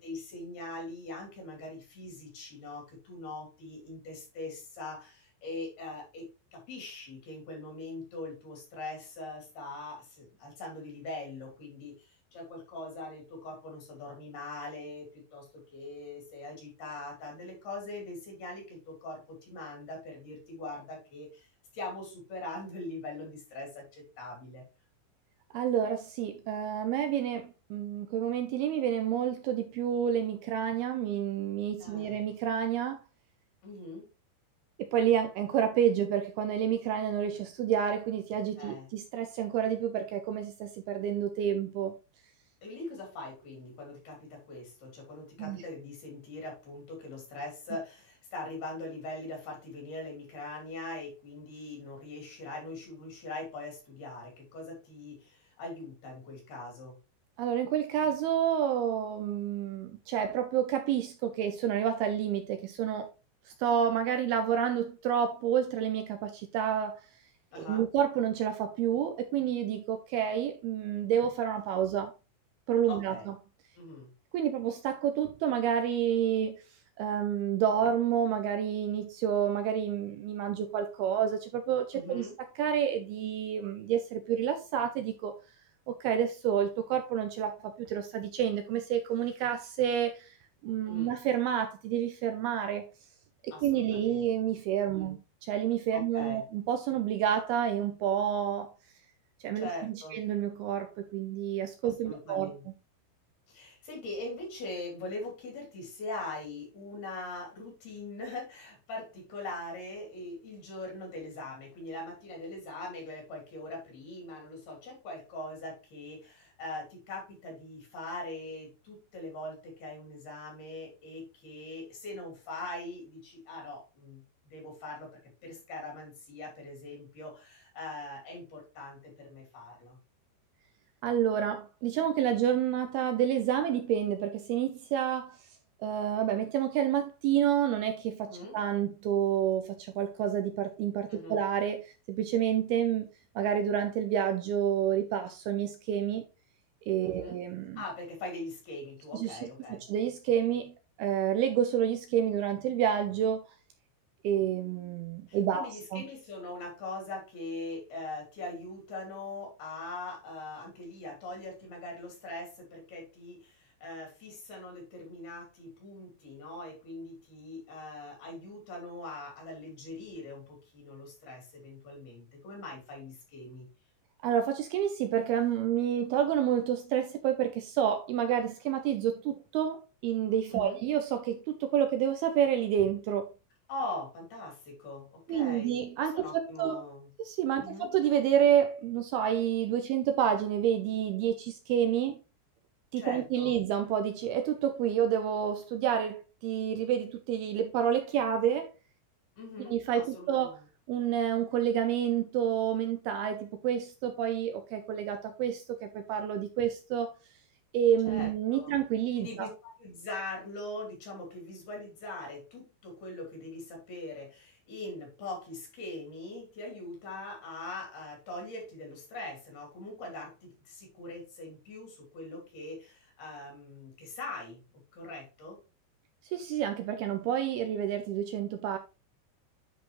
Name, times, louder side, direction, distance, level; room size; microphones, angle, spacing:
voice 1, 0.0-24.6 31.8-32.2 33.6-34.0 38.6-38.9 42.6-57.0 67.5-67.8 72.9-73.3 73.8-74.1 81.9-82.4 90.8-91.1 93.5-94.3 94.9-95.1 95.9-96.4 99.5-100.2 101.8-102.6 103.5-125.1 125.4-130.0 138.3-138.6 141.1-141.4 147.0-147.4 147.8-149.8 155.3-173.7 180.5-180.8 183.7-187.1 187.6-187.9 193.0-193.6 199.4-200.6 208.0-208.7 209.2-209.5 209.8-224.6 224.9-225.6, left 2 dB, 60° left, 5.1 m, -42 dB
voice 2, 25.5-33.0 34.8-42.0 45.4-45.6 57.4-63.1 63.5-67.0 67.6-72.1 72.7-73.4 74.3-76.6 77.0-82.3 82.6-85.3 85.9-90.3 90.6-92.8 93.6-98.7 99.4-102.7 131.0-135.4 135.8-143.1 143.4-146.3 146.9-147.8 149.1-153.5 154.2-156.0 174.2-183.3 185.3-186.8 187.2-192.2 192.9-198.7 199.7-200.6 200.9-207.1 207.7-209.5 226.3-228.8, right 9 dB, 80° right, 2.4 m, -29 dB
10.5 x 5.0 x 3.2 m
omnidirectional pair, 5.1 m